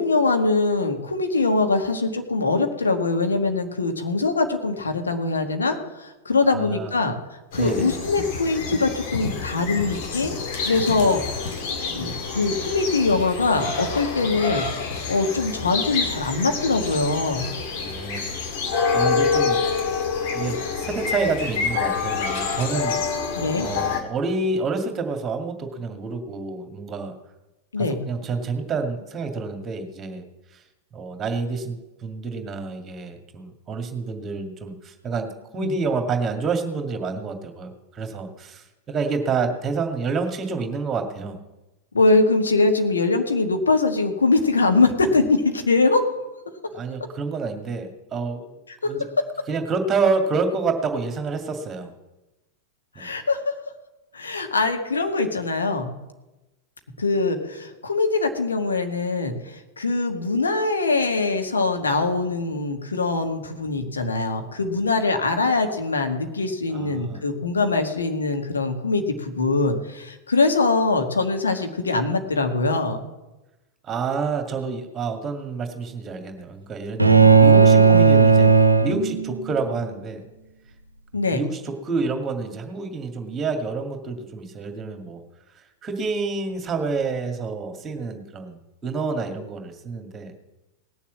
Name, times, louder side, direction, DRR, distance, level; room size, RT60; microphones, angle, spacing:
voice 1, 0.0-7.1 7.5-10.3 10.6-11.6 11.9-14.6 15.1-17.5 23.3-23.7 27.7-28.0 35.6-35.7 41.9-46.0 48.8-48.9 53.0-53.5 54.1-56.0 57.0-73.0 81.1-81.4, left 3 dB, 75° left, 5 dB, 1.6 m, -22 dB
voice 2, 6.4-7.0 7.6-8.0 17.8-18.4 18.9-19.6 20.3-23.2 23.6-27.1 27.8-30.2 30.5-30.6 30.9-41.4 46.7-48.6 48.9-49.1 49.5-51.9 53.0-53.1 66.7-67.2 73.8-78.5 78.8-80.2 81.3-85.2 85.6-88.6 88.8-90.3, right 4 dB, 20° right, 5 dB, 2.2 m, -28 dB
sound 1, 7.5-24.0, left 5 dB, 50° left, 2.3 m, -27 dB
sound 2, 77.0-79.5, right 5 dB, 85° right, 0.7 m, -14 dB
18.5 x 7.2 x 7.5 m, 1.0 s
figure-of-eight pair, 90°, 0 cm